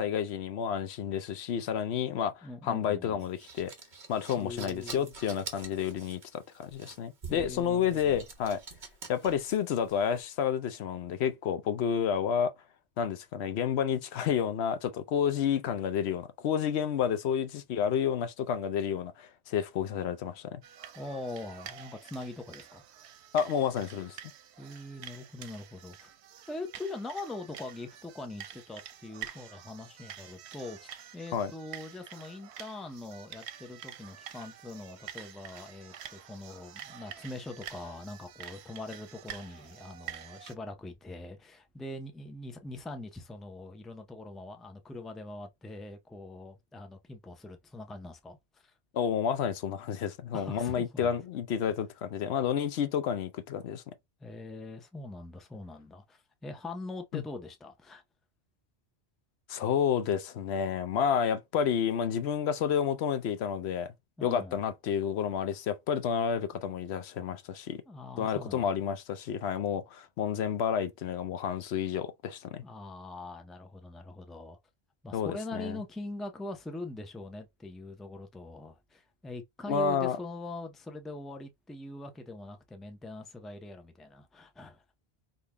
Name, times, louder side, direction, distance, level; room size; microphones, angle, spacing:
voice 1, 0.0-3.7 4.1-8.6 9.1-12.5 13.0-20.6 23.3-24.2 31.3-31.5 48.9-53.8 57.1-57.2 59.5-63.9 64.2-67.8 68.2-72.6 75.1-75.8 79.7-80.2, left 8 dB, 85° left, 0.9 m, -30 dB
voice 2, 2.4-3.3 4.4-5.1 7.3-8.2 20.9-22.8 24.6-26.1 26.5-48.7 50.3-51.1 54.2-58.0 64.2-64.6 67.9-68.7 72.6-74.6 75.0-84.8, left 2 dB, ahead, 0.5 m, -42 dB
sound 1, 3.2-10.2, right 4 dB, 50° right, 1.2 m, -46 dB
sound 2, 20.6-40.5, right 9 dB, 90° right, 0.9 m, -48 dB
3.7 x 2.7 x 4.7 m
omnidirectional pair, 1.1 m